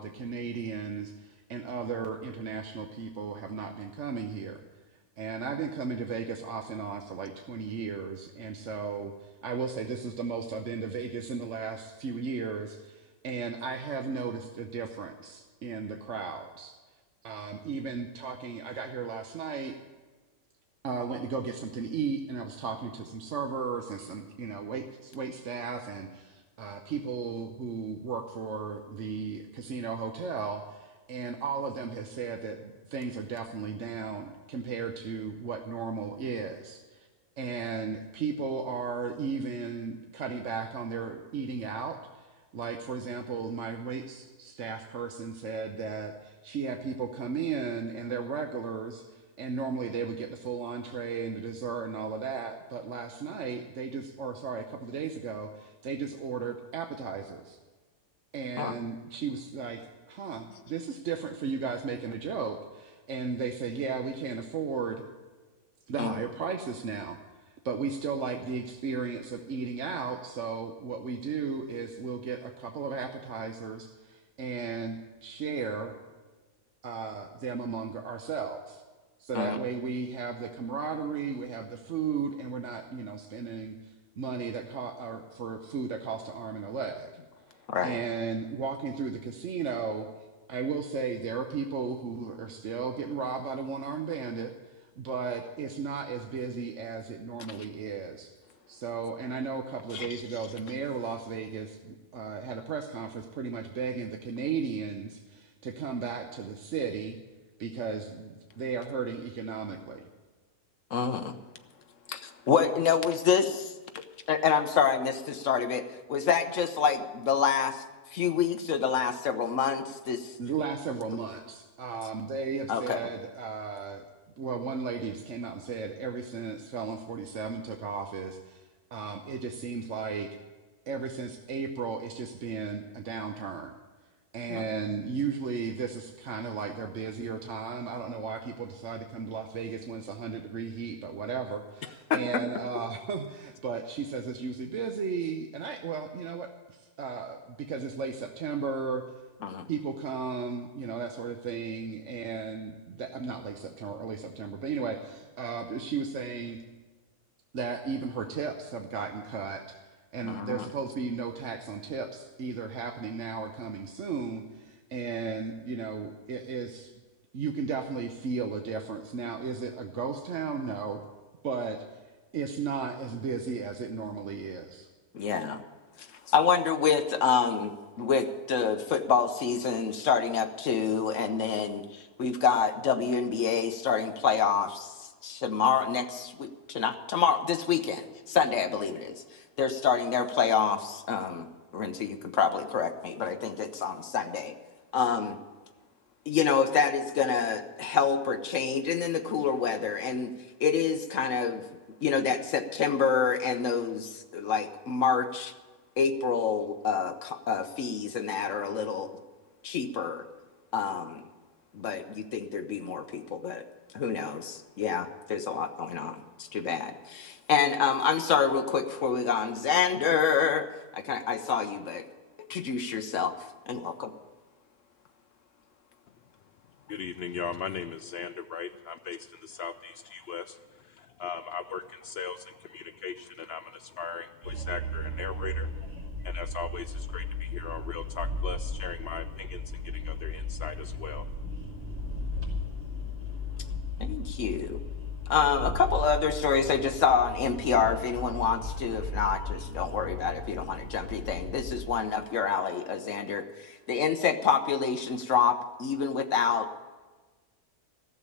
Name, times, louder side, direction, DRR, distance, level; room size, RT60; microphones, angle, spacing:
voice 1, 0.0-4.6 5.2-16.8 17.2-19.8 20.8-37.1 37.4-57.6 58.3-59.8 60.1-65.0 65.9-67.2 67.6-75.9 76.8-78.8 79.2-87.1 87.8-90.1 90.5-94.5 95.0-98.3 98.7-107.2 107.6-110.0 120.4-124.1 124.4-128.6 128.9-130.3 130.9-133.7 134.3-149.0 149.7-156.6 157.5-159.9 160.1-166.9 167.3-171.0 171.4-171.8 172.3-174.9, right 5 dB, 55° right, 4 dB, 1.1 m, -35 dB
voice 2, 110.9-111.4 112.1-115.8 116.1-117.8 118.1-120.3 122.7-123.0 134.5-134.6 142.1-142.5 149.4-149.7 160.2-160.7 175.1-175.6 176.0-191.5 191.7-194.5 194.9-195.4 196.3-200.3 200.6-201.7 202.0-205.5 206.0-209.1 209.6-210.2 210.7-211.2 211.7-213.6 213.9-220.7 220.9-222.1 222.4-223.3 223.7-224.1 244.0-244.8 245.3-256.7, left 7 dB, 60° left, 8 dB, 1.2 m, -27 dB
voice 3, 226.9-235.7 236.2-243.8, left 7 dB, 75° left, 10 dB, 0.5 m, -39 dB
sound 1, 234.4-252.0, left 2 dB, 75° right, 3.3 m, -35 dB
14.0 x 7.1 x 9.7 m, 1.3 s
omnidirectional pair, 1.6 m